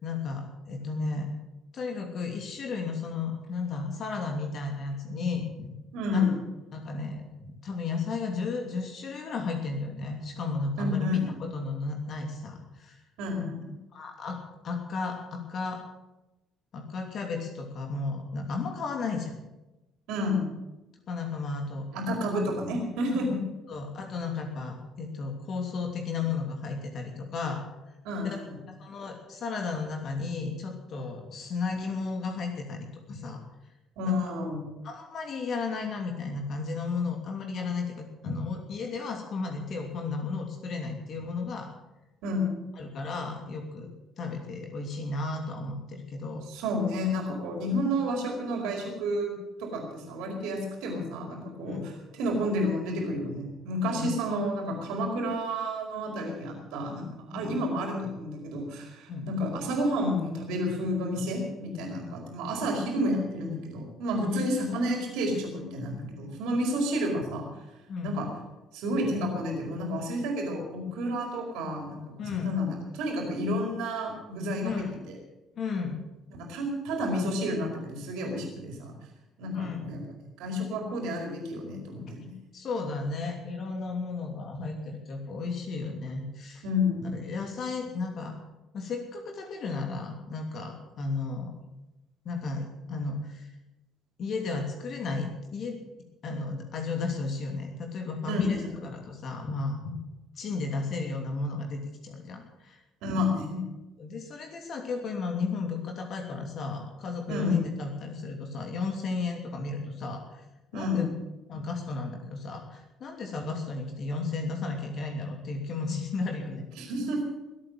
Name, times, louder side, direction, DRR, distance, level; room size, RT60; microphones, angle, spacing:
voice 1, 0.0-1.3 1.7-5.7 6.1-6.3 6.7-13.0 13.9-15.8 16.7-19.3 21.1-21.9 23.7-27.6 28.2-28.4 28.7-33.4 34.0-34.2 34.8-41.7 42.8-43.9 44.2-46.4 51.7-51.8 53.9-54.1 57.3-57.6 59.1-59.3 67.9-68.2 72.2-72.5 74.6-75.0 75.6-76.0 79.5-79.9 82.5-86.6 87.1-88.3 88.7-91.5 92.2-93.5 94.2-95.8 96.2-100.0 100.4-102.8 104.0-110.4 110.7-111.1 111.5-116.7, left 4 dB, 55° left, 3 dB, 2.8 m, -34 dB
voice 2, 5.9-6.3 10.8-11.3 13.2-13.7 20.1-20.5 21.9-23.3 28.0-28.6 34.0-34.6 42.2-42.5 46.5-49.3 49.6-67.5 68.0-68.3 68.7-74.8 76.3-78.9 79.4-80.0 80.4-82.3 86.6-87.1 98.3-98.7 103.0-103.6 107.3-107.6 110.7-111.1 116.8-117.2, left 1 dB, 70° right, 1 dB, 4.9 m, -30 dB
20.5 x 8.8 x 7.7 m, 1.0 s
hypercardioid pair, 50°, 0 cm